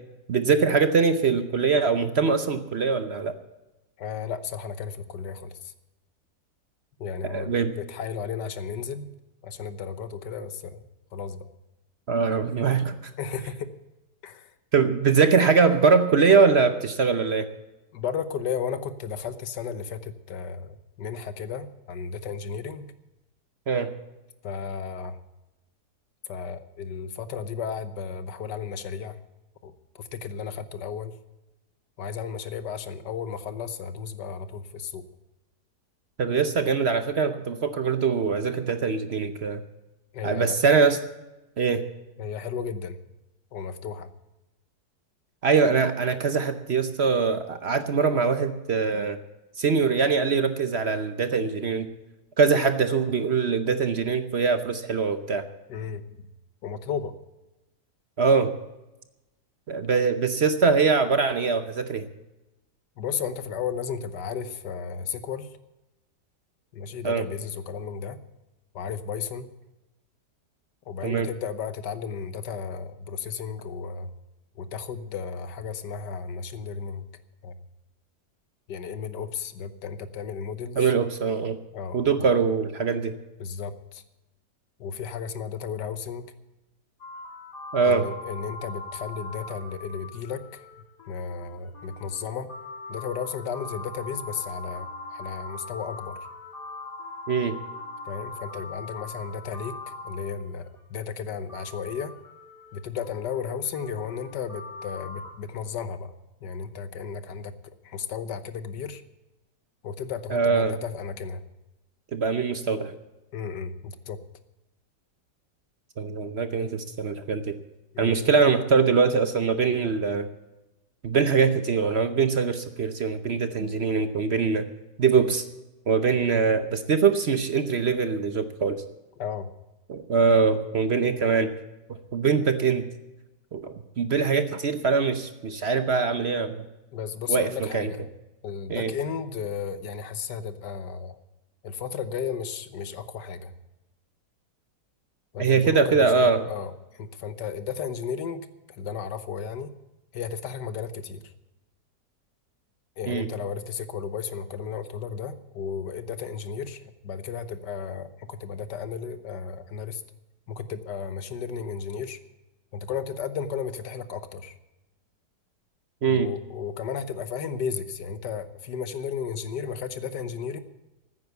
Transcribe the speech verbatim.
بتذاكر حاجة تاني في الكلية أو مهتم أصلا بالكلية ولا لأ؟ آه لا بصراحة أنا كارف للكلية خالص. يعني هما ب- بيتحايلوا علينا عشان ننزل عشان الدرجات وكده، بس خلاص بقى. اه ربنا معاكم. طب بتذاكر حاجة بره الكلية ولا بتشتغل ولا ايه؟ بره الكلية، وأنا كنت دخلت السنة اللي فاتت آه، منحة كده عن داتا انجينيرينج. اه. ف فالفترة دي بقى قاعد ب- بحاول أعمل مشاريع، بفتكر اللي أنا خدته الأول، وعايز أعمل مشاريع بقى عشان أول ما أخلص أدوس بقى على طول في السوق. طب يا اسطى جامد على فكرة، أنا كنت بفكر برضو أذاكر داتا انجينيرنج كده. هي بس أنا يا اسطى ايه؟ هي حلوة جدا ومفتوحة. ايوه انا انا كذا حد يا اسطى. قعدت مره مع واحد سينيور يعني قال لي ركز على الداتا انجينيرنج. كذا حد اشوف بيقول الداتا انجينيرنج فيها فلوس حلوه وبتاع. مم. ومطلوبة. اه. ب- بس يا اسطى هي عباره عن ايه او هذاكر ايه؟ بص، هو أنت في الأول لازم تبقى عارف سيكوال، ماشي، اه. داتابيزز وكلام من ده، وعارف بايثون. وبعدين تمام. بتبدأ بقى تتعلم داتا بروسيسنج و... وتاخد حاجة اسمها ماشين ليرنينج، يعني ام ال اوبس، ده بت- انت بتعمل عامل المودلز. اوبس اه اه اه ودوكر بت... والحاجات دي. بالظبط. وفي حاجة اسمها داتا وير هاوسنج، ان اه. ان انت بتخلي الداتا اللي اللي بتجيلك م- متنظمة. داتا وير هاوسنج ده عامل زي الداتا بيز بس على على مستوى اكبر. امم. فاهم؟ فانت بيبقى عندك مثلا داتا ليك اللي هي الداتا كده عشوائيه، بتبدا تعملها وير هاوسنج، هو ان انت بت بت بتنظمها بقى. يعني انت كانك عندك مستودع كده كبير، وتبدا تحط بقى اه الداتا في اماكنها. تبقى امين مستودع. امم بالظبط. طب ده جامد يا الحاجات دي. امم المشكله انا محتار دلوقتي اصلا ما بين ال... بين حاجات كتير، ولا ما بين سايبر سكيورتي وما بين داتا انجينيرنج وما بين ديفوبس وما بين، بس ديفوبس مش انتري ليفل جوب خالص. اه آه وما بين ايه كمان، وما بين باك اند، وما بين حاجات كتير، فانا مش مش عارف بقى اعمل ايه. بس بص اقول واقف لك مكاني حاجه، كده. الباك ايه. اند آه، يعني حاسسها هتبقى الفتره الجايه مش مش اقوى حاجه. فانت هي كده ممكن كده مثلا اه. اه انت فانت الداتا انجينيرنج اللي انا اعرفه يعني، هي هتفتح لك مجالات كتير. يعني انت لو امم. عرفت سيكوال وبايثون والكلام اللي انا قلته لك ده، وبقيت داتا انجينير، بعد كده هتبقى ممكن تبقى داتا اناليست، ممكن تبقى ماشين ليرنينج انجينير. انت كل ما بتتقدم كل ما بيتفتح لك اكتر. امم. و- وكمان هتبقى فاهم بيزكس. يعني انت في ماشين ليرنينج انجينير ما خدش داتا انجينير،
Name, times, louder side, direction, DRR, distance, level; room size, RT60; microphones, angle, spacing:
voice 1, 0.3-3.3 7.2-7.7 12.1-12.9 14.7-17.5 23.7-23.9 36.2-39.6 40.2-41.0 41.6-41.8 45.4-49.2 49.6-51.9 52.4-55.4 58.2-58.5 59.7-62.1 67.0-67.2 71.0-71.3 80.8-81.6 81.9-83.1 87.7-88.0 97.3-97.6 110.3-110.7 112.1-112.9 116.0-117.5 118.0-120.3 121.0-124.6 125.0-125.4 125.9-128.8 129.9-131.5 132.1-132.9 133.5-136.6 137.3-137.9 138.7-138.9 145.4-146.5 153.1-153.3 166.0-166.3, right 5 dB, 50° right, 10 dB, 0.9 m, -22 dB
voice 2, 4.0-5.7 7.0-9.1 9.4-10.8 11.1-11.4 13.2-13.7 14.2-14.5 17.9-22.9 24.4-25.2 26.3-29.2 29.6-31.1 32.0-35.0 40.1-40.6 42.2-43.0 43.5-44.1 55.7-56.0 56.6-57.1 63.0-65.5 66.7-68.2 68.7-69.5 70.9-74.1 74.6-77.0 77.4-77.5 78.7-80.8 81.7-82.3 83.4-84.0 84.8-86.3 87.9-90.7 91.1-92.5 92.9-94.9 95.1-96.2 98.1-102.1 102.7-106.1 106.4-107.5 107.8-109.0 109.8-111.4 113.3-114.2 117.9-118.2 129.2-129.5 136.9-138.0 138.4-141.2 141.6-143.5 145.3-146.1 146.5-149.7 150.1-151.2 153.0-160.0 160.5-162.2 162.7-164.5 166.1-170.6, left 6 dB, 90° left, 12 dB, 1.6 m, -34 dB
sound 1, 87.0-100.8 101.5-105.3, left 2 dB, 70° left, 3.0 m, -41 dB
14.5 x 9.5 x 8.0 m, 1.0 s
omnidirectional pair, 1.8 m